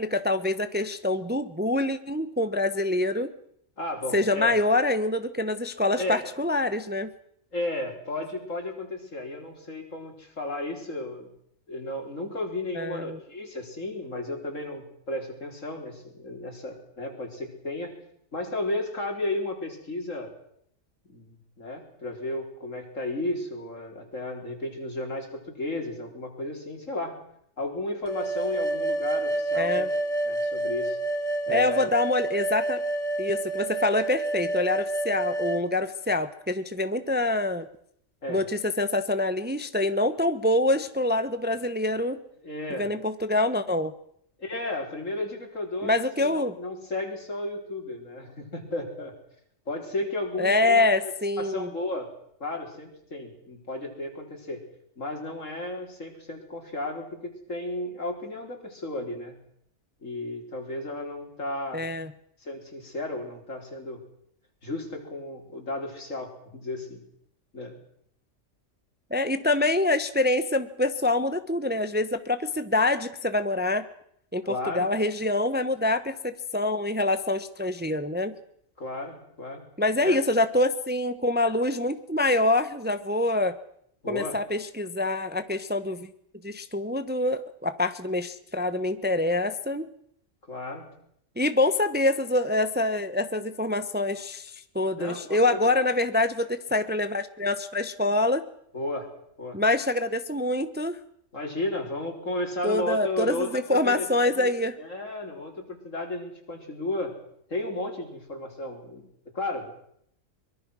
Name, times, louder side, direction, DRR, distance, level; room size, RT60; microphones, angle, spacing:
voice 1, 0.0-3.3 4.1-7.1 12.7-13.2 29.5-29.9 31.5-32.8 33.2-37.7 38.3-42.2 42.8-43.9 45.8-46.5 50.4-51.7 61.7-62.1 69.1-73.9 74.3-78.3 79.8-83.6 84.1-86.1 86.4-89.9 91.4-98.4 99.5-101.0 102.6-104.7, left 2 dB, 10° right, 11 dB, 0.8 m, -25 dB
voice 2, 3.8-4.6 6.0-6.3 7.5-11.3 11.7-18.0 18.3-20.3 21.1-27.2 27.6-29.9 30.2-31.0 31.5-31.9 38.2-38.5 42.4-42.9 44.4-49.1 49.7-50.9 51.4-52.1 52.4-54.6 55.0-59.4 60.0-61.9 62.4-64.0 64.6-67.0 67.5-67.8 74.4-74.9 78.8-79.6 80.0-80.2 84.0-84.4 90.5-90.9 95.0-95.6 98.7-99.1 99.4-99.6 101.3-104.5 104.8-107.2 107.5-109.8, left 2 dB, 75° left, 2 dB, 4.4 m, -33 dB
sound 1, 28.1-35.6, right 2 dB, 30° left, 1.8 m, -28 dB
23.5 x 22.5 x 6.3 m, 0.71 s
omnidirectional pair, 1.3 m